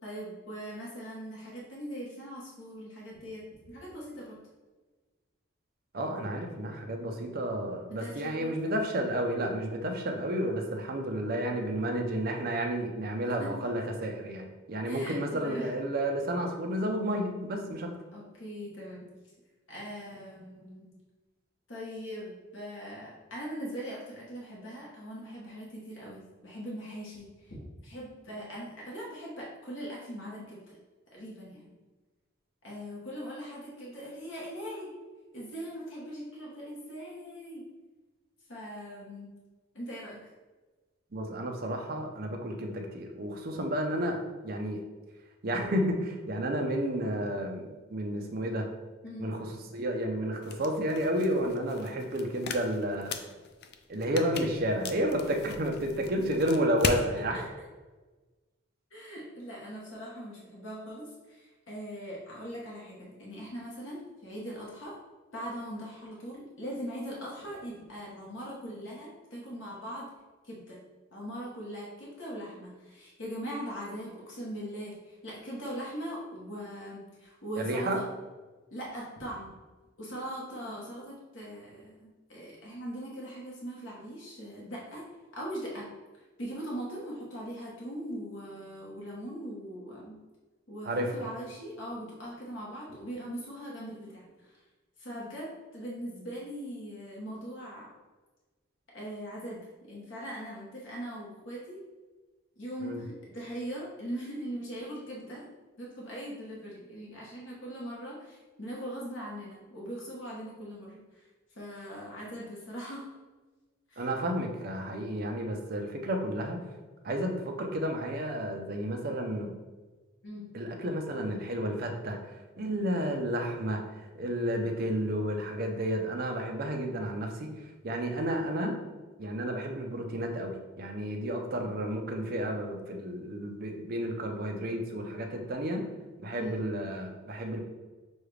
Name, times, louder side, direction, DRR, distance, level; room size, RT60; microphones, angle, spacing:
voice 1, 0.0-4.4 8.0-8.7 13.4-13.5 14.8-15.7 18.1-19.1 19.7-20.9 21.7-30.8 31.1-31.7 32.6-34.9 35.3-37.6 38.5-39.3 39.7-40.2 49.0-49.3 57.1-57.5 58.9-64.9 65.3-70.1 70.4-70.8 71.1-78.0 78.7-79.5 80.0-85.0 85.3-85.9 86.4-90.1 90.7-94.6 95.0-95.5 95.7-97.9 98.9-99.6 99.9-101.8 102.6-105.5 105.8-111.3 111.6-113.1 113.9-114.1 120.2-120.5 136.4-136.5, equal, 70° left, -4 dB, 1.1 m, -41 dB
voice 2, 5.9-17.9 41.1-44.8 45.4-48.7 49.2-53.2 53.9-57.4 77.6-78.0 90.8-91.1 102.8-103.0 114.0-116.6 117.0-119.5 120.5-122.2 122.6-127.5 127.8-128.8 129.2-135.8 136.2-137.6, right 1 dB, 50° right, 2 dB, 0.6 m, -31 dB
sound 1, 50.4-57.1, left 5 dB, 50° left, 0.3 m, -38 dB
6.3 x 2.4 x 3.3 m, 1.3 s
head